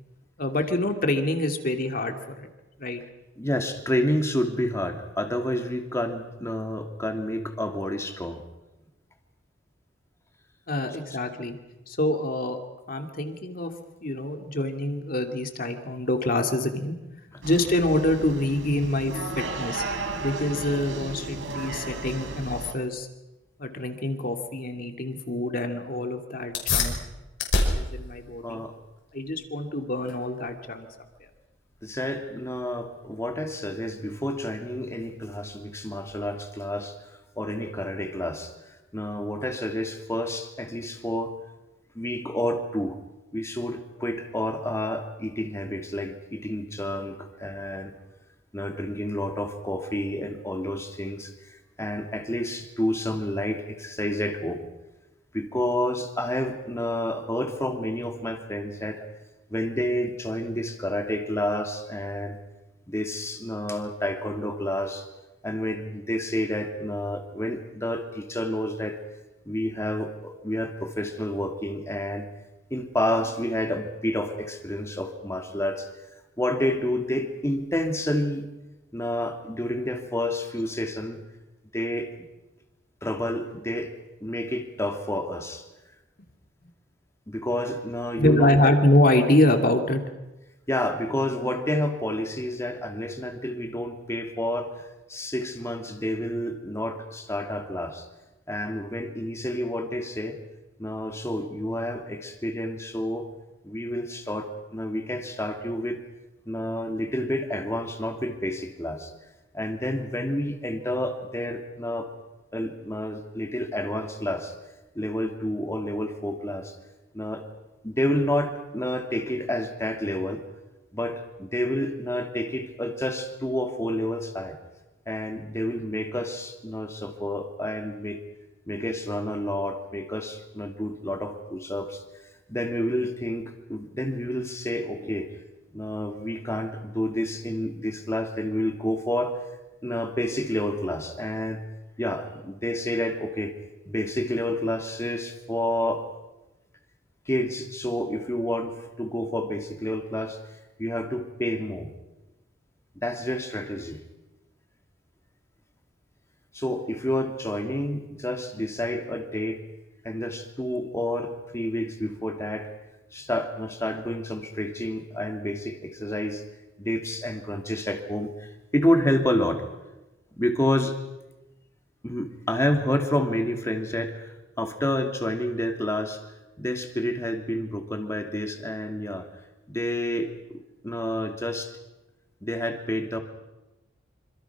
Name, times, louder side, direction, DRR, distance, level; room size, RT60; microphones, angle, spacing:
voice 1, 0.4-2.5 2.8-3.0 10.7-11.6 11.9-12.6 12.9-13.7 14.0-17.0 17.4-19.8 20.2-23.1 23.6-27.0 27.7-28.6 29.1-30.9 88.1-90.0, left 1 dB, 50° left, 5 dB, 2.8 m, -25 dB
voice 2, 3.4-8.4 28.4-28.7 31.8-37.0 37.4-41.3 41.9-43.0 43.3-48.0 48.5-54.6 55.3-59.1 59.5-62.4 62.9-65.1 65.4-69.0 69.5-72.3 72.7-75.9 76.4-78.5 78.9-81.2 81.7-82.1 83.0-83.9 84.2-85.6 87.3-88.5 90.7-98.1 98.5-100.4 100.8-103.3 103.6-106.0 106.5-109.1 109.5-112.1 112.5-114.5 114.9-116.8 117.1-117.5 117.8-120.4 120.9-124.6 125.1-128.2 128.7-132.0 132.5-135.3 135.7-139.4 139.8-141.6 142.0-143.5 143.9-146.0 147.3-150.4 150.8-151.9 153.0-154.0 156.5-159.6 160.0-162.7 163.1-166.4 166.8-169.6 170.3-170.9 172.0-174.3 174.6-176.2 176.6-179.3 179.7-181.7 182.4-183.2, left 1 dB, 15° left, 4 dB, 2.7 m, -29 dB
sound 1, 17.4-22.7, right 2 dB, 90° right, 3.2 m, -34 dB
sound 2, 26.4-36.5, left 3 dB, 80° left, 5.7 m, -33 dB
26.5 x 26.5 x 6.1 m, 1.0 s
head